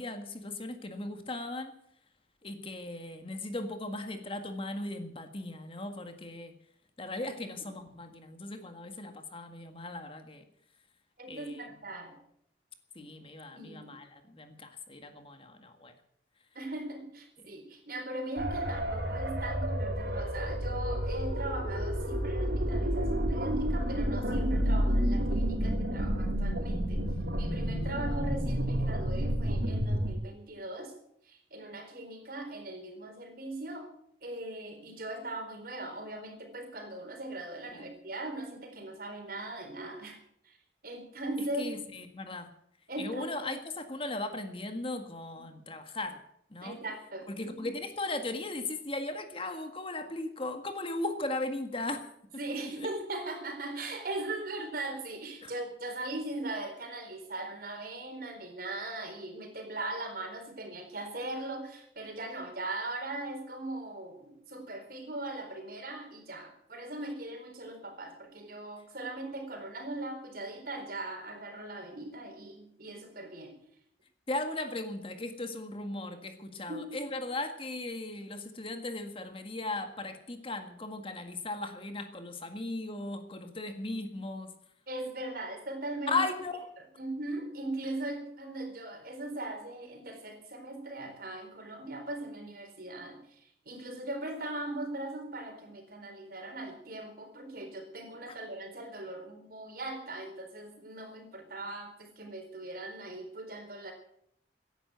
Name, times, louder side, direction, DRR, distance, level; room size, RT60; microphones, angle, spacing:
voice 1, 0.0-1.7 2.4-6.5 7.0-10.4 11.3-11.7 13.0-15.9 37.7-37.9 41.6-42.5 43.0-46.2 46.5-46.8 47.3-52.1 52.6-52.9 55.4-55.5 74.3-84.5 86.1-86.7, left 2 dB, 30° left, 7 dB, 1.7 m, -37 dB
voice 2, 11.2-12.2 13.0-13.1 13.5-13.9 16.5-27.0 27.4-30.9 31.3-33.9 34.2-40.2 40.4-40.6 40.8-41.8 42.9-43.5 45.4-45.5 46.6-47.7 52.4-73.5 76.7-77.0 84.9-86.2 86.8-103.9, right 2 dB, 55° right, 4 dB, 4.1 m, -40 dB
sound 1, 18.4-30.1, equal, 70° right, 3.6 m, -30 dB
16.5 x 10.5 x 8.0 m, 0.70 s
head